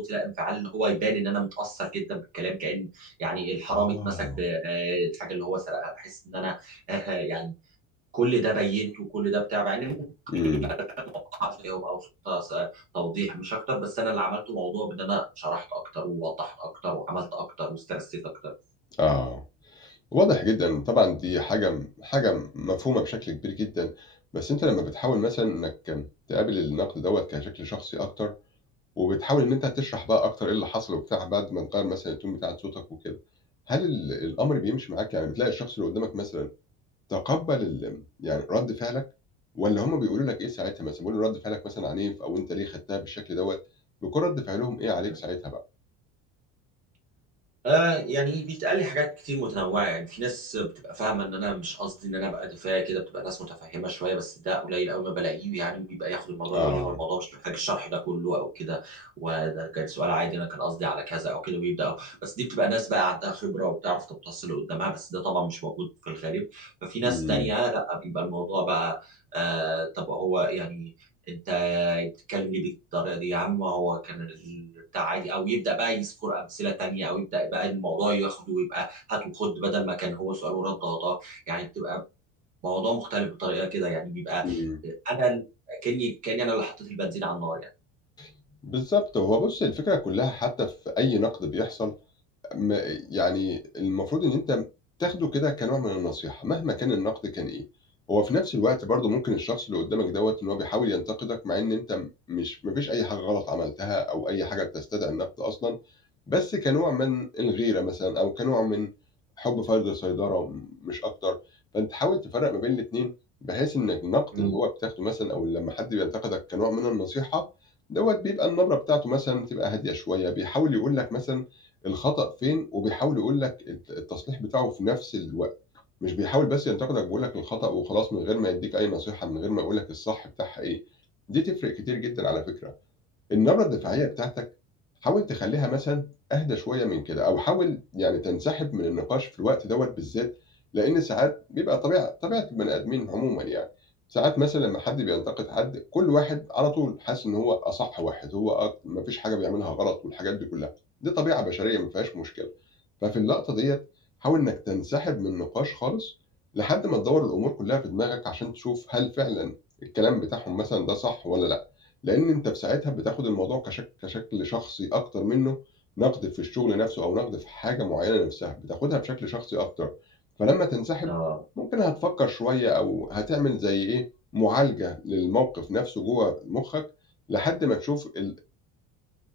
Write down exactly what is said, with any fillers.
لأ انفعال إن هو يبان إن أنا متأثّر جدًا بالكلام، كإن يعني الحرامي اتمسك ب آه. آآ الحاجة اللي هو سرقها، باحس إن أنا آآ يعني كل ده بيّنته وكل ده بتاع، مع إن ممكن إمم. يبقى أو ص توضيح مش أكتر، بس أنا اللي عملته موضوع بإن أنا شرحت أكتر ووضّحت أكتر وعملت أكتر واسترسيت أكتر. آه. واضح جدًا طبعًا دي حاجة م حاجة مفهومة بشكل كبير جدًا، بس أنت لمّا بتحاول مثلًا إنّك تقابل النقد دوّة كشكل شخصي أكتر، وبتحاول إن أنت تشرح بقى أكتر إيه اللي حصل وبتاع بعد ما تغيّر مثلًا الtone بتاعة صوتك وكده، هل ال الأمر بيمشي معاك؟ يعني بتلاقي الشخص اللي قدّامك مثلًا تقبّل ال يعني رَد فعلك والّا هُم بيقولوا لك إيه ساعتها مثلًا، بيقولوا رَد فعلك مثلًا عنيف أو أنت ليه خدتها بالشكل دوّة، بيكون رَد فعلهم إيه عليك ساعتها بقى؟ آآ يعني بيتقال لي حاجات كتير متنوعة، يعني في ناس بتبقى فاهمة إن أنا مش قصدي إن أنا أبقى دفاعي كده، بتبقى ناس متفهمة شوية، بس ده قليل أوي ما بالاقيه يعني، وبيبقى ياخد الموضوع يقول لي: "هو آه. الموضوع مش محتاج الشرح ده كله أو كده، وده كان سؤال عادي أنا كان قصدي على كذا." أو كده ويبدأوا، بس دي بتبقى ناس بقى عندها خبرة وبتعرف تمتص اللي قدامها، بس ده طبعًا مش موجود في الغالب. ففي ناس إمم. تانية لأ، بيبقى الموضوع بقى آآ طب هو يعني أنت بتتكلم ليه بالطريقة دي؟ يا عم هو كان البتاع عادي، أو يبدأ بقى يذكر أمثلة تانية، أو يبدأ بقى الموضوع ياخده ويبقى هات وخُد بدل ما كان هو سؤال ورَد غطا، يعني بتبقى موضوع مختلف بطريقة كده، يعني بيبقى إمم. أ أنا ال أكنّي كإنّي أنا اللي حطيت البنزين على النار يعني. بالضبط. هو بُص الفكرة كلّها حتى في أي نقد بيحصل م يعني المفروض إن أنت تاخده كده كنوع من النصيحة، مهما كان النقد كان إيه. هو في نفس الوقت برضه ممكن الشخص اللي قدّامك دوّة إن هو بيحاول ينتقدك مع إن أنت مش ما فيش أي حاجة غلط عملتها أو أي حاجة بتستدعي النقد أصلًا، بس كنوع من الغيرة مثلًا أو كنوع من حُب فرض السيطرة م مش أكتر. فأنت حاول تفرّق ما بين الاتنين بحيث إن النقد اللي إمم. هو بتاخده مثلًا أو لمّا حد بينتقدك كنوع من النصيحة، دوّة بيبقى النبرة بتاعته مثلًا تبقى هادية شوية، بيحاول يقول لك مثلًا الخطأ فين، وبيحاول يقول لك الت التصليح بتاعه في نفس الوقت، مش بيحاول بس ينتقدك ويقول لك الخطأ وخلاص من غير ما يدّيك أي نصيحة، من غير ما يقول لك الصح بتاعها إيه، دي تفرق كتير جدًا على فكرة. النبرة الدفاعية بتاعتك حاول تخلّيها مثلًا أهدى شوية من كده، أو حاول يعني تنسحب من النقاش في الوقت دوّة بالذات، لإن ساعات بيبقى طبيعة طبيعة البني آدمين عمومًا يعني، ساعات مثلًا لمّا حد بينتقد حد، كل واحد على طول حاسس إن هو أصح واحد، هو أك ما فيش حاجة بيعملها غلط والحاجات دي كلّها، دي طبيعة بشرية ما فيهاش مشكلة. ففي اللقطة ديّة حاول إنك تنسحب من النقاش خالص، لحد ما تدوّر الأمور كلّها في دماغك عشان تشوف هل فعلًا الكلام بتاعهم مثلًا ده صح والّا لأ. لإن أنت في ساعتها بتاخد الموضوع كشك كشكل شخصي أكتر منّه نقد في الشغل نفسه أو نقد في حاجة معيّنة نفسها، بتاخدها بشكل شخصي أكتر. فلمّا تنسحب آه. ممكن هتفكّر شوية أو هتعمل زي إيه، معالجة للموقف نفسه جوّه مُخّك لحد ما تشوف ال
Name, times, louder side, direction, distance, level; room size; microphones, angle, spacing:
voice 1, 0.0-7.5 8.1-9.9 11.4-18.5 44.9-45.2 47.6-70.9 71.3-82.0 82.6-85.4 85.7-87.7 114.3-114.5 133.8-133.9 171.1-171.4, right 2 dB, 25° right, 1.0 m, -29 dB
voice 2, 3.7-4.3 10.3-10.7 19.0-19.4 19.8-28.3 29.0-33.2 33.7-36.5 37.1-39.0 39.6-43.6 44.0-45.6 56.5-57.0 67.1-67.5 84.4-84.8 88.2-88.3 88.6-92.0 92.5-94.7 95.0-97.6 98.1-105.8 106.3-108.9 109.4-111.4 111.7-113.1 113.4-117.5 117.9-121.4 121.8-125.5 126.0-130.8 131.3-132.7 133.3-134.5 135.0-140.3 140.7-143.7 144.1-150.7 151.0-152.5 153.0-153.8 154.2-156.1 156.5-159.5 159.9-161.6 162.0-165.6 166.0-169.9 170.4-171.1 171.6-174.1 174.3-176.8 177.3-178.4, left 2 dB, 15° left, 0.4 m, -27 dB
2.3 x 2.2 x 2.3 m
cardioid pair, 165°, 31 cm